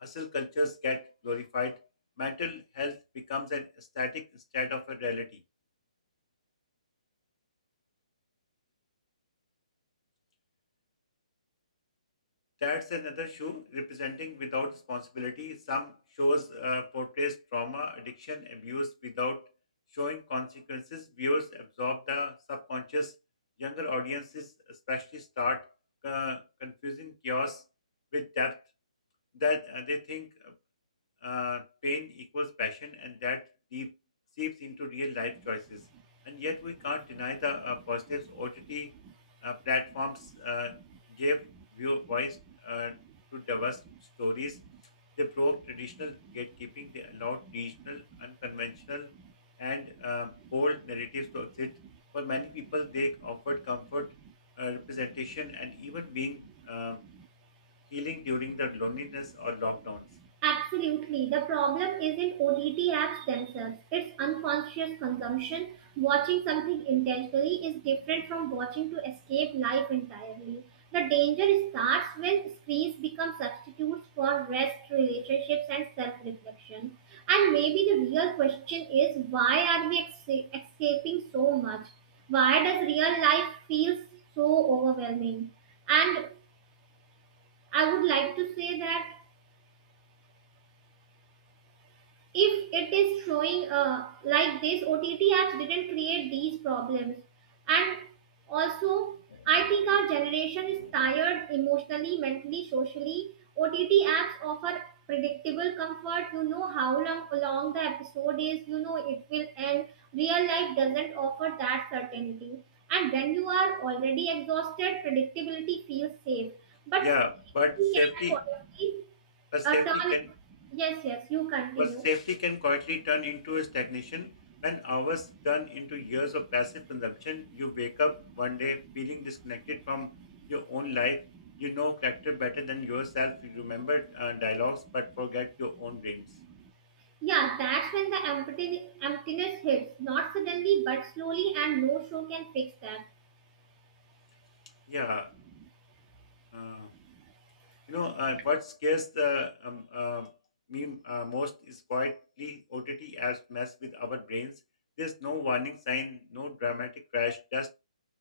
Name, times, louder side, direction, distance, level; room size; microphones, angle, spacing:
voice 1, 0.0-1.8 2.2-3.7 3.9-4.2 4.5-5.3 12.6-19.5 19.9-23.1 23.6-24.5 24.9-25.7 26.0-27.6 28.1-28.6 29.3-30.5 31.2-33.5 33.7-33.9 34.4-35.8 36.3-38.9 39.4-40.8 41.2-41.5 41.8-42.4 42.6-43.0 43.3-43.8 44.2-44.6 45.2-49.1 49.6-51.7 52.1-54.1 54.6-57.0 57.9-60.1 117.0-118.4 119.5-120.3 121.8-124.3 124.6-130.1 130.5-131.2 131.6-136.3 144.9-145.3 146.5-146.9 147.9-150.3 150.7-154.5 155.0-157.7, left 3 dB, 50° left, 0.8 m, -32 dB
voice 2, 60.4-70.6 70.9-81.9 82.3-84.1 84.4-85.5 85.9-86.3 87.7-89.2 92.3-97.2 97.7-98.1 98.5-99.2 99.5-112.6 112.9-116.6 116.9-117.1 117.8-119.0 119.6-120.2 120.7-122.0 137.2-143.1, right 9 dB, 20° right, 0.4 m, -29 dB
2.7 x 2.0 x 4.0 m
hypercardioid pair, 145°, 4 cm